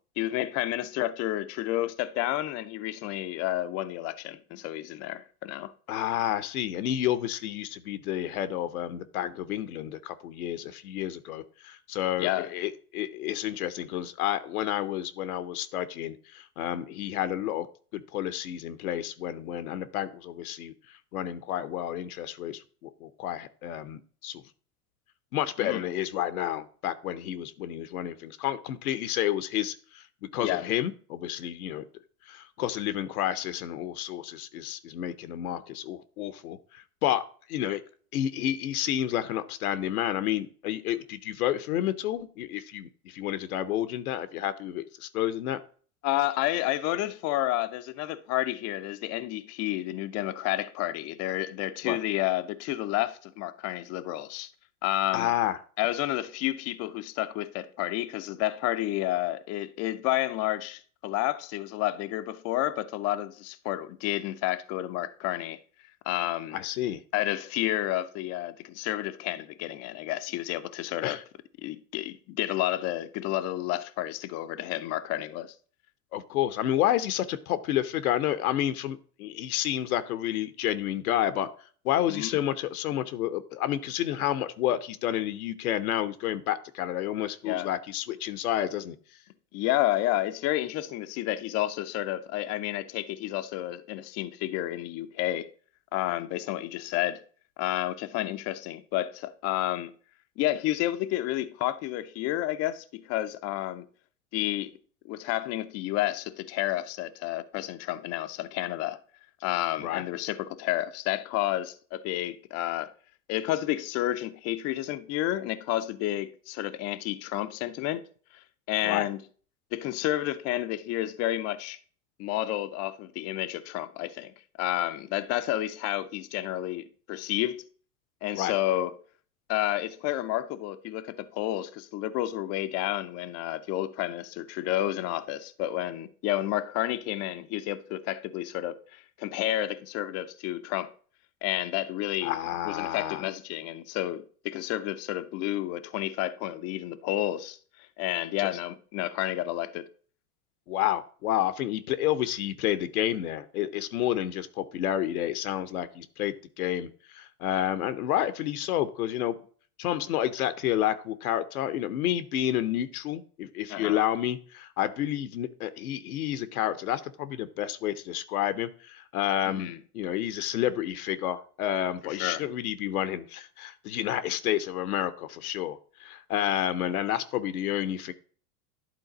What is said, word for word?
He was made prime minister after Trudeau stepped down, and then he recently uh, won the election, and so he's in there for now. Ah, I see. And he obviously used to be the head of um, the Bank of England a couple of years, a few years ago. So yeah. it, it, it's interesting because I, when I was when I was studying, um, he had a lot of good policies in place when when, and the bank was obviously running quite well. Interest rates were, were quite um, sort of. much better mm-hmm. than it is right now. Back when he was when he was running things, can't completely say it was his. Because yeah. of him, obviously, you know, the cost of living crisis and all sorts is is, is making the markets awful. But you know, it, he, he he seems like an upstanding man. I mean, are you, did you vote for him at all? If you if you wanted to divulge in that, if you're happy with it disclosing that. Uh, I I voted for. Uh, there's another party here. There's the N D P, the New Democratic Party. They're they're to right. the uh, they're to the left of Mark Carney's Liberals. Um, ah. I was one of the few people who stuck with that party because that party, uh, it, it by and large collapsed. It was a lot bigger before, but a lot of the support did in fact go to Mark Carney. Um, I see. Out of fear of the uh, the conservative candidate getting in, I guess he was able to sort of get, get a lot of the get a lot of the left parties to go over to him. Mark Carney was. Of course. I mean, why is he such a popular figure? I know. I mean, from he seems like a really genuine guy, but. Why was he so much, so much of a? I mean, considering how much work he's done in the U K and now he's going back to Canada, it almost feels yeah. like he's switching sides, doesn't he? Yeah, yeah. It's very interesting to see that he's also sort of. I, I mean, I take it he's also a, an esteemed figure in the U K, um, based on what you just said, uh, which I find interesting. But um, yeah, he was able to get really popular here, I guess, because um, the what's happening with the U S with the tariffs that uh, President Trump announced on Canada. Um, right. And the reciprocal tariffs that caused a big, uh, it caused a big surge in patriotism here, and it caused a big sort of anti-Trump sentiment. And right. the conservative candidate here is very much modeled off of the image of Trump. I think um, that that's at least how he's generally perceived. And right. so uh, it's quite remarkable if you look at the polls, because the Liberals were way down when uh, the old Prime Minister Trudeau was in office. But when yeah, when Mark Carney came in, he was able to effectively sort of compare the Conservatives to Trump, and that really ah. was an effective messaging. And so the Conservatives sort of blew a twenty-five point lead in the polls, and yeah, Just, now now Carney got elected. Wow, wow! I think he play, obviously he played the game there. It, it's more than just popularity there. It sounds like he's played the game, um, and rightfully so, because you know Trump's not exactly a likable character. You know, me being a neutral, if, if uh-huh. you allow me, I believe he he's a character. That's the, probably the best way to describe him. Um, mm-hmm. You know, he's a celebrity figure, um, but sure. he shouldn't really be running the United States of America for sure. Um, and, and that's probably the only thing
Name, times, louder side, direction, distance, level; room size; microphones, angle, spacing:
voice 1, 0.2-5.7 12.2-12.5 25.6-25.8 30.4-30.6 46.0-54.5 54.8-55.3 55.8-65.6 66.1-66.6 67.1-71.2 71.6-75.5 82.1-82.3 87.4-87.7 89.5-95.5 95.9-97.2 97.6-99.9 100.4-103.9 104.3-104.7 105.0-109.0 109.4-112.9 113.3-118.0 118.3-119.2 119.7-121.8 122.2-127.6 128.2-128.9 129.5-140.9 141.4-142.3 142.6-147.6 148.0-149.9 163.7-164.0 169.5-169.8 172.2-172.4, left 15 dB, 35° left, 0.5 m, -30 dB
voice 2, 5.9-17.7 17.9-24.4 25.3-30.1 30.3-31.8 32.3-37.2 37.5-37.8 38.1-45.6 51.8-52.0 55.1-55.6 66.5-67.0 71.0-71.2 76.1-81.5 81.8-89.0 109.8-110.0 118.8-119.0 128.3-128.6 142.2-143.3 148.4-148.5 150.7-159.4 159.8-178.1, left 12 dB, 70° left, 0.8 m, -30 dB
11.0 x 3.8 x 3.9 m
hypercardioid pair, 90°, 46 cm